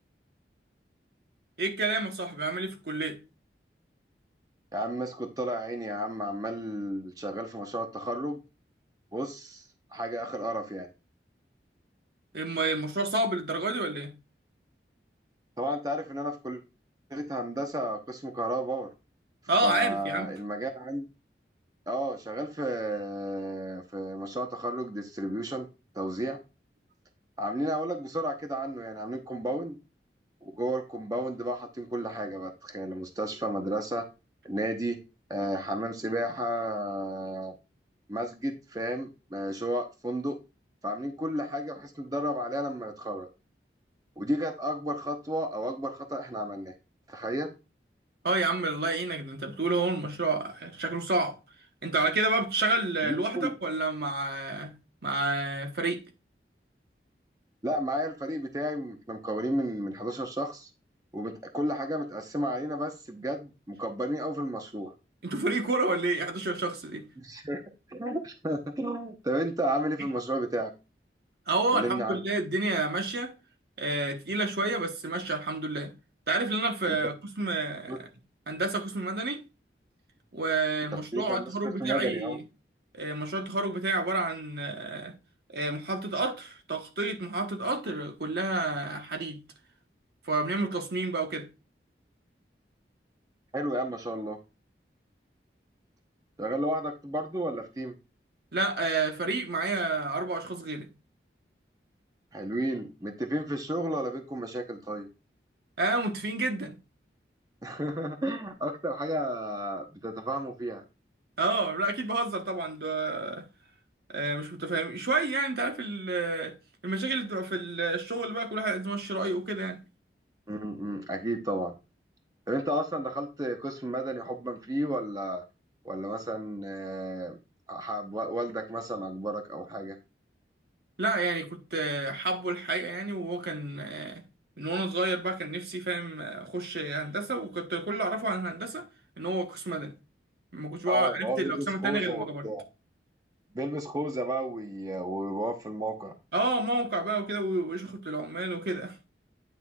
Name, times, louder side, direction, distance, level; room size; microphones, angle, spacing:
voice 1, 1.6-3.2 12.3-14.2 19.5-20.3 48.2-51.4 51.8-54.7 55.0-56.0 65.2-67.0 71.5-73.3 73.8-75.9 76.3-78.1 78.5-79.4 80.3-82.4 82.9-85.2 85.5-89.4 90.3-91.5 98.5-100.9 105.8-106.7 111.4-113.5 114.1-116.5 116.8-119.8 131.0-134.2 134.6-138.8 139.2-139.9 140.5-142.4 146.3-148.9, right 2 dB, 65° right, 1.1 m, -30 dB
voice 2, 4.7-8.4 9.1-9.7 9.9-10.9 15.6-16.6 17.1-18.9 19.6-21.0 21.9-25.7 25.9-26.4 27.4-29.8 30.4-34.1 34.4-35.0 35.3-37.5 38.1-40.4 40.8-43.3 44.2-46.7 47.1-47.5 53.0-53.5 57.6-60.7 61.1-64.9 67.2-67.6 67.9-70.7 71.7-72.2 76.9-77.0 77.9-78.0 81.1-82.4 93.5-94.4 96.4-98.0 102.3-105.1 107.6-110.8 120.5-121.8 122.5-125.4 125.8-127.4 127.7-130.0 140.9-142.6 143.5-146.1, right 1 dB, 20° right, 0.8 m, -32 dB
9.3 x 6.1 x 2.3 m
head